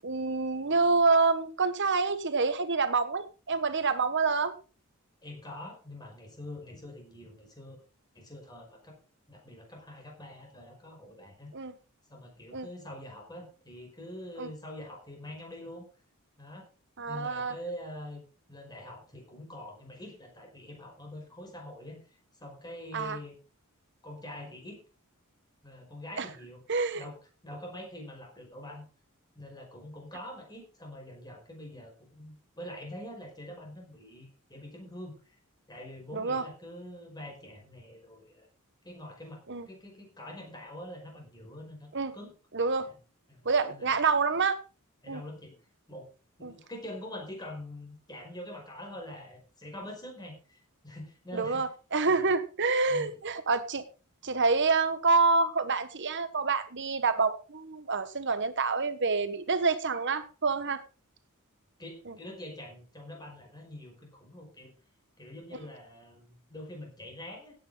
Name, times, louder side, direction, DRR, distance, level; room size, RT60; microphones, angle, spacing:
voice 1, 0.0-4.6 11.5-11.7 12.5-12.7 14.4-14.5 17.0-17.6 22.9-23.2 26.2-26.3 26.7-27.0 36.1-36.4 39.5-39.7 41.9-42.1 42.5-42.9 43.4-44.6 45.1-45.2 46.4-46.5 51.3-53.8 54.2-60.8 62.1-62.2, right 4 dB, 55° right, 12 dB, 1.3 m, -27 dB
voice 2, 5.2-7.8 8.2-9.0 9.3-11.5 12.1-15.9 16.4-16.7 17.1-18.2 18.5-22.0 22.4-23.4 24.0-24.8 25.6-26.6 26.9-27.2 27.4-28.8 29.4-35.4 35.7-38.5 38.8-41.9 42.1-42.3 42.8-43.0 43.3-43.9 45.0-45.5 45.9-46.1 46.4-51.7 52.1-52.3 52.9-53.1 61.8-64.7 65.2-67.5, left 1 dB, 20° left, 1 dB, 5.3 m, -45 dB
16.5 x 9.2 x 3.9 m, 0.33 s
head